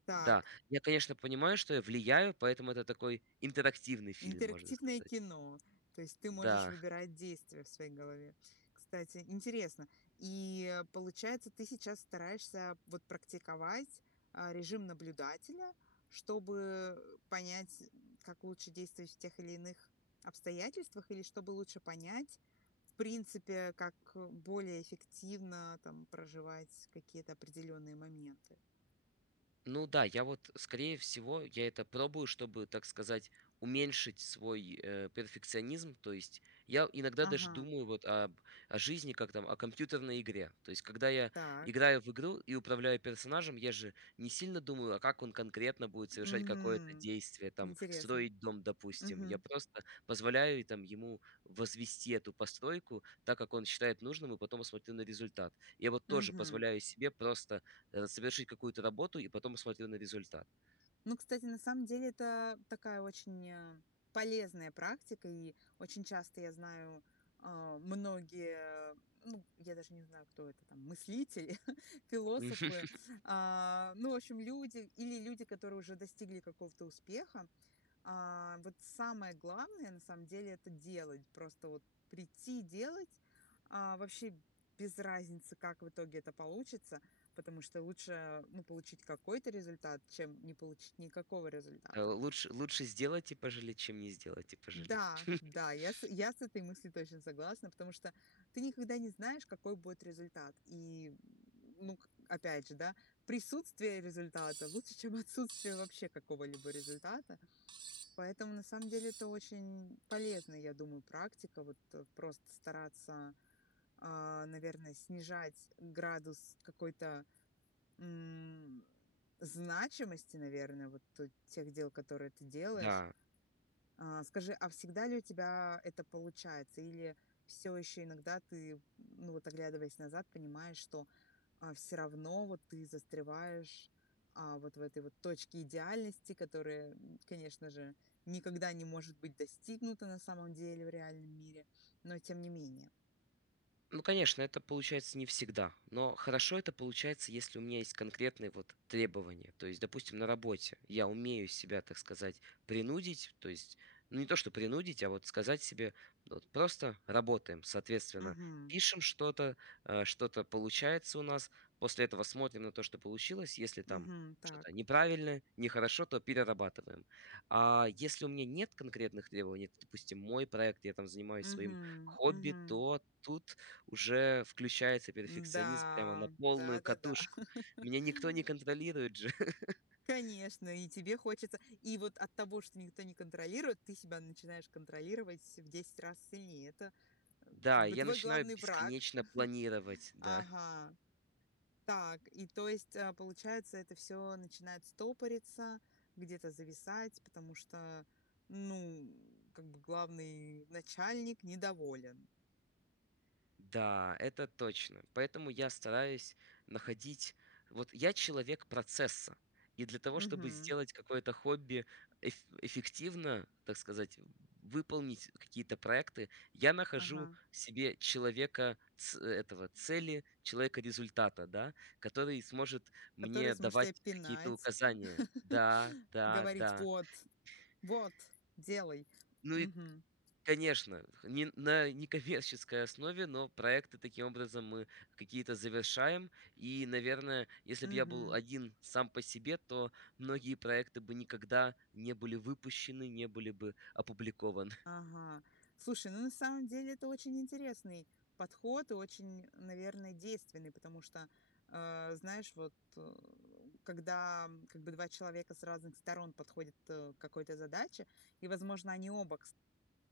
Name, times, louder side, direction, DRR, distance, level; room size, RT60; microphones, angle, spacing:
voice 1, 0.3-4.6 6.4-6.7 29.7-33.3 33.6-36.3 36.7-41.3 41.7-60.4 72.4-72.9 91.9-94.9 95.3-95.4 95.8-96.0 122.8-123.1 143.9-148.6 148.9-158.3 158.7-164.1 164.6-169.7 169.9-177.3 177.8-179.8 187.5-188.4 188.7-190.4 203.6-207.3 207.7-209.3 209.8-214.1 214.6-217.3 217.5-223.9 224.4-225.2 225.5-226.8 227.5-227.7 229.4-229.7 230.4-244.8, right 3 dB, 70° right, 4.5 m, -39 dB
voice 2, 4.2-8.6 8.9-9.9 10.2-13.9 14.3-15.7 16.1-19.9 20.4-22.3 23.0-28.4 37.2-37.7 41.4-41.7 46.2-47.0 47.6-48.2 49.0-49.4 56.1-56.6 61.1-63.8 64.1-65.5 65.8-67.0 67.4-77.5 78.0-81.8 82.1-83.1 83.7-84.4 84.8-87.0 87.5-92.0 94.7-107.4 108.2-113.3 114.0-116.5 116.8-117.2 118.0-118.9 119.4-123.0 124.0-127.1 127.5-131.1 131.6-133.9 134.3-137.9 138.3-142.9 158.2-158.7 163.9-164.6 171.4-172.8 175.2-178.4 180.1-186.9 187.5-188.9 189.4-189.5 189.9-191.0 191.9-195.8 196.2-198.0 198.5-202.3 210.1-210.7 217.0-217.4 223.2-224.5 224.8-227.1 227.8-228.3 228.6-229.0 229.6-230.0 237.8-238.4 244.9-248.0 248.4-251.3 251.7-259.5, left 2 dB, 65° left, 6.4 m, -45 dB
Cutlery silverware, 104.4-104.9 105.5-105.9 106.5-107.1 107.7-108.2 108.8-109.3 110.1-110.5, right 7 dB, 25° right, 3.8 m, -52 dB
open air
head